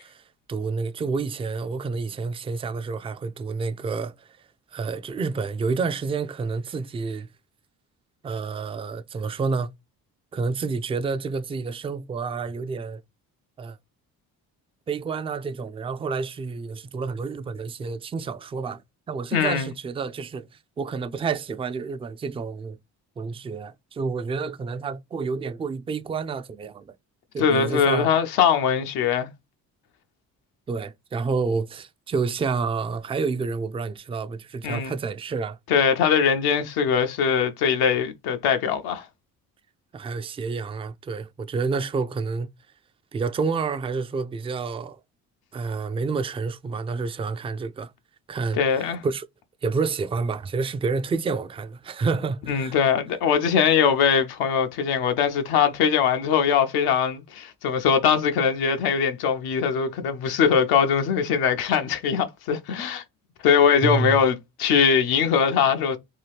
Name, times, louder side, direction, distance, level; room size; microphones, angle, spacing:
voice 1, 0.0-4.4 4.7-7.3 8.2-9.7 10.3-13.0 13.6-13.8 14.9-18.8 19.1-20.5 20.8-22.8 23.2-26.9 27.3-28.1 30.7-35.6 39.9-42.5 43.1-45.0 45.5-47.9 48.3-49.2 49.6-52.8 63.8-64.2, right 4 dB, 15° right, 0.3 m, -29 dB
voice 2, 19.3-19.7 27.4-29.3 34.6-34.9 35.7-39.1 48.6-49.0 52.5-63.0 63.4-66.0, left 7 dB, 80° left, 0.6 m, -21 dB
2.9 x 2.2 x 3.3 m
supercardioid pair, 70°, 37 cm